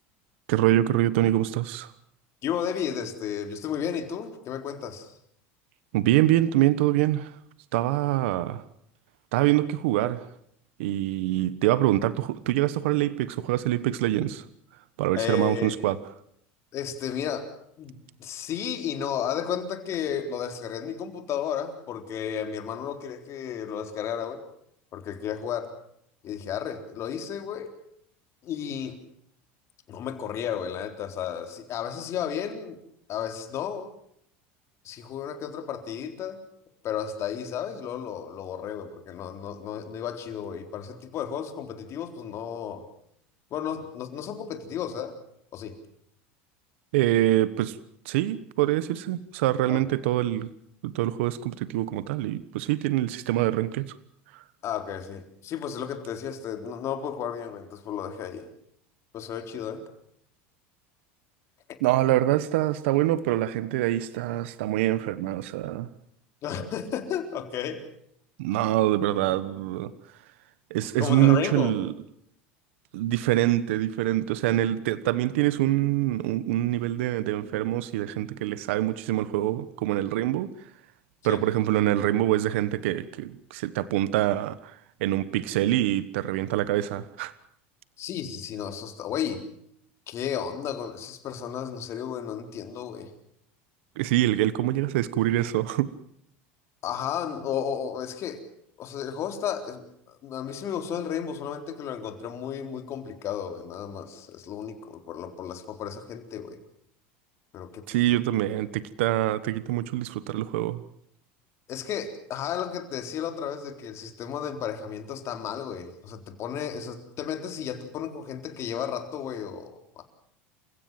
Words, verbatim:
¿Qué rollo, qué rollo, Tony? ¿Cómo estás? ¿Qué hubo, David? Este, yo estoy muy bien, ¿y tú? ¿Qué me cuentas? Bien, bien, también todo bien. Estaba, estaba viendo qué jugar y te iba a preguntar, ¿tú, ju- tú llegaste a jugar el Apex o juegas el Apex Legends? Para ver si armamos un squad. Eh, este, mira, sí y no. Haz de cuenta que lo descargué en mi computadora porque mi hermano no quería que lo descargara, güey, porque quería jugar. Y dije, arre, lo hice, güey, y no me corría, güey, la neta. O sea, sí, a veces iba bien, a veces no. Sí jugué una que otra partidita, pero hasta ahí, ¿sabes? Luego lo, lo borré, güey, porque no, no, no, no iba chido, güey. Y para ese tipo de juegos competitivos, pues no. Bueno, no, no, no son competitivos, ¿eh? ¿O sí? Eh, pues sí, podría decirse. O sea, realmente Ah, todo el, todo el juego es competitivo como tal y pues sí, tiene el sistema de ranked. ah, ok, sí. Sí, pues es lo que te decía, este, no, no lo puedo jugar bien, güey, entonces pues lo dejé ahí. Pues se ve chido, ¿eh? No, la verdad está, está bueno, pero la gente de ahí está, está muy enferma, o sea, Ok. no, de verdad. Es, es Como en el mucho Rainbow. el diferente, diferente. O sea, en el te- también tienes un, un- un nivel de, de enfermos y de gente que le sabe muchísimo el juego, como en el Rainbow. Sí. Pero, por ejemplo, en el Rainbow es de gente que, que se te apunta en un pixel y te revienta la cabeza. Sí, sí, sí, no, eso está. Güey, ¿qué onda con esas personas? En serio, güey, no entiendo, güey. Sí, el, el cómo llegas a descubrir eso. Ajá, o, o- o es que, o sea, el juego está, eh, a mí sí me gustó el Rainbow, solamente que lo encontré muy, muy complicado, güey, nada más, es lo único, por, lo, por, las, por esa gente, güey, pero que, Sí, yo también. Te quita, te quita mucho el disfrutar el juego. es que, ajá, lo que te decía la otra vez, de que el sistema de emparejamiento está mal, güey, o sea, te pone, o sea, te metes y ya te ponen con gente que lleva rato, güey, o,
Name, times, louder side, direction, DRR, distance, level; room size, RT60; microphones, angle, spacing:
voice 1, 0.5-1.9 5.9-7.3 7.7-8.6 9.3-10.2 10.8-14.4 15.0-16.0 46.9-47.8 48.0-50.5 50.8-53.9 54.3-54.4 61.8-65.9 68.4-69.9 70.7-71.9 72.9-80.5 81.2-87.3 94.0-95.9 107.9-110.8, right 14 dB, 80° right, 16 dB, 1.2 m, -25 dB
voice 2, 2.4-5.1 15.1-15.9 16.7-17.5 17.8-24.4 24.9-25.7 26.2-27.7 28.4-29.0 29.9-32.8 33.1-33.9 34.8-36.4 36.8-42.9 43.5-45.2 45.5-45.8 49.7-49.8 54.6-58.5 59.1-59.8 61.7-61.8 66.4-67.8 71.0-71.7 81.2-81.4 88.0-89.5 90.1-93.1 96.8-98.4 98.8-106.6 107.5-108.2 111.7-120.0, left 8 dB, 45° left, 6 dB, 4.0 m, -33 dB
29.0 x 16.0 x 7.6 m, 0.70 s
supercardioid pair, 110°, 6 cm